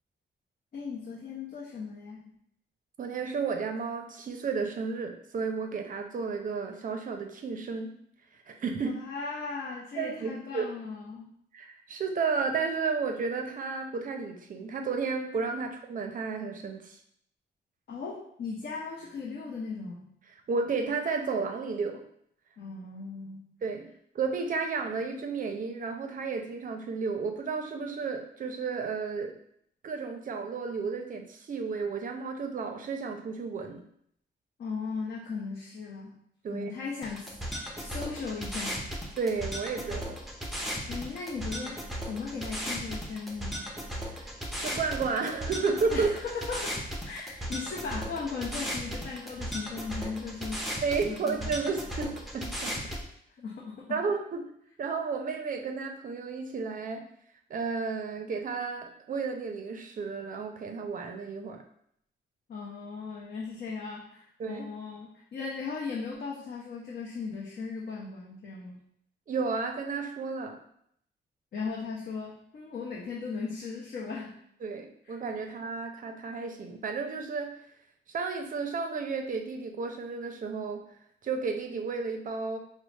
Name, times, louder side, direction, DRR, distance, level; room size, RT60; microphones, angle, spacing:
voice 1, 0.7-2.3 8.8-11.3 17.9-20.1 22.6-23.4 34.6-36.1 36.5-38.8 40.9-43.7 45.9-46.8 47.0-50.8 51.0-51.5 52.8-52.9 53.4-54.0 62.5-68.8 71.5-74.3 75.4-75.5, left 4 dB, 55° left, -5 dB, 0.7 m, -37 dB
voice 2, 3.0-7.9 8.3-9.0 10.0-10.7 11.5-17.0 20.5-22.0 23.6-23.9 24.1-29.4 29.8-33.8 36.4-36.7 39.2-40.2 44.1-46.2 50.8-52.8 53.9-54.5 54.8-57.1 57.5-61.6 64.4-64.7 69.3-70.6 74.6-77.6 78.1-80.8 81.2-82.6, right 4 dB, 45° right, 5 dB, 0.5 m, -32 dB
sound 1, 37.0-53.0, equal, ahead, 0.6 m, -36 dB
5.0 x 2.0 x 3.2 m, 0.70 s
wide cardioid pair, 135°, 19 cm